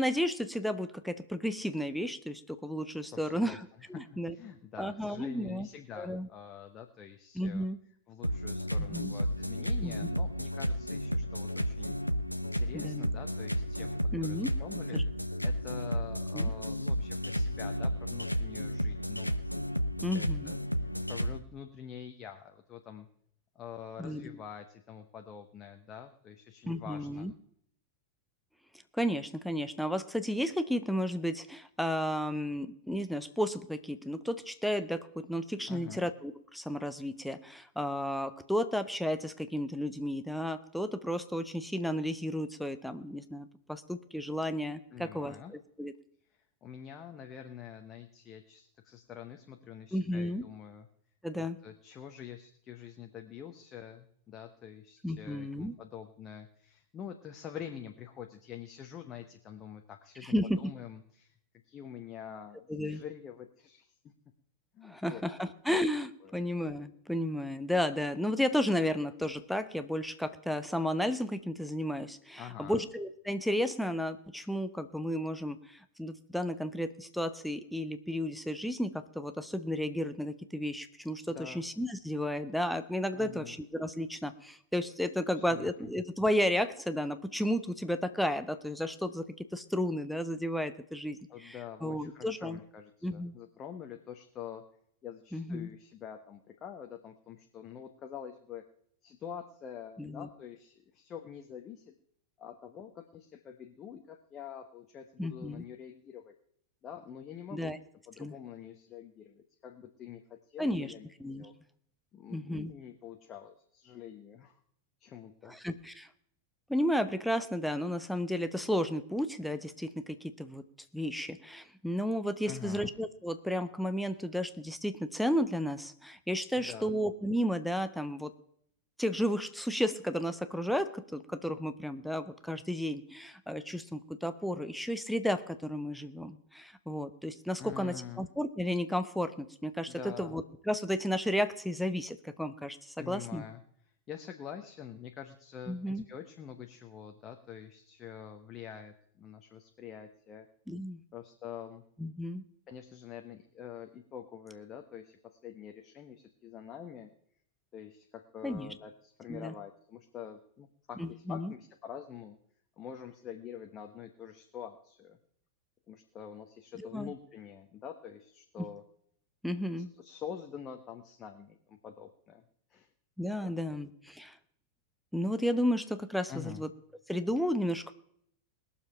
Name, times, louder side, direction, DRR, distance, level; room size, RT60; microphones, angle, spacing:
voice 1, 0.0-4.3 4.8-5.7 6.0-6.3 7.3-7.8 8.8-9.1 9.8-10.0 12.7-13.1 14.1-14.5 14.9-15.0 16.3-16.5 20.0-20.5 24.0-24.4 26.6-27.3 28.9-45.3 45.8-45.9 49.9-50.5 51.2-51.6 55.0-55.7 60.2-60.6 62.7-63.0 64.8-92.6 93.0-93.3 95.3-95.7 100.0-100.3 105.2-105.6 107.5-107.8 108.2-108.3 110.6-110.9 111.2-111.5 112.3-112.7 115.5-116.1 116.7-120.6 120.9-128.3 129.0-143.4 145.7-146.0 150.7-151.0 152.0-152.4 158.4-158.7 159.3-159.5 161.0-161.5 166.9-167.1 168.6-168.7 169.4-169.9 173.2-174.4 175.1-176.7 177.1-177.9, equal, ahead, 9 dB, 1.0 m, -33 dB
voice 2, 3.1-3.6 3.9-7.7 8.1-12.0 12.4-15.0 15.4-19.4 20.1-23.1 23.5-27.3 35.7-36.1 44.9-45.5 46.6-50.9 51.4-61.4 61.6-64.0 64.7-65.2 65.7-65.8 66.2-66.4 72.4-72.9 81.3-81.6 83.1-83.6 85.3-85.7 91.3-94.6 95.0-98.6 99.0-101.9 102.4-106.3 106.8-107.7 108.1-111.1 111.4-111.5 112.1-114.6 115.0-115.5 122.4-122.9 126.5-126.9 137.6-138.2 139.9-140.4 143.0-143.6 144.1-150.5 151.1-151.8 152.7-157.1 157.7-162.3 162.8-165.2 165.9-168.8 169.6-172.4 172.7-172.9 173.4-173.5 176.3-176.6, left 8 dB, 30° left, 4 dB, 1.2 m, -46 dB
sound 1, 8.2-21.4, equal, 85° left, 0.7 m, -32 dB
20.5 x 7.2 x 5.7 m, 0.67 s
figure-of-eight pair, 90°, 0 cm